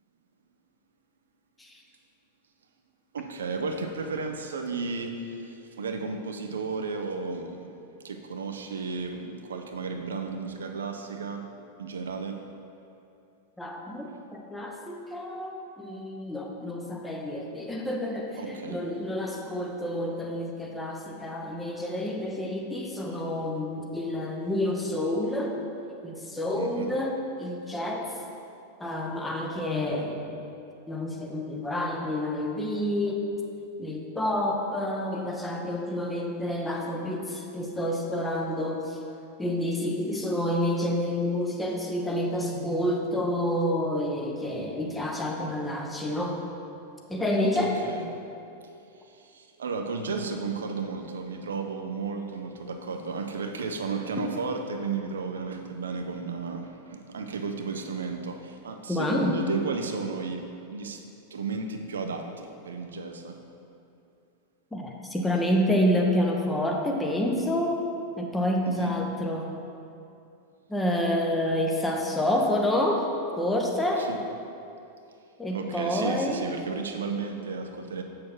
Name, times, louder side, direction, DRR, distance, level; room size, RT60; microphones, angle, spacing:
voice 1, 3.1-7.7 8.0-11.5 11.8-12.4 18.4-18.8 26.5-27.0 42.4-42.9 44.6-44.9 47.6-48.1 49.0-61.0 61.3-63.4 68.6-68.9 74.0-74.2 75.5-78.0, right 4 dB, 65° right, 5 dB, 0.5 m, -34 dB
voice 2, 13.6-25.5 26.0-28.1 28.8-30.4 30.9-33.3 33.8-39.0 39.4-46.4 47.1-47.7 58.9-59.3 64.7-67.8 68.2-69.5 70.7-73.1 73.4-74.1 75.4-76.4, left 1 dB, 10° left, 0 dB, 0.9 m, -28 dB
7.3 x 6.6 x 4.4 m, 2.6 s
figure-of-eight pair, 90°, 0 cm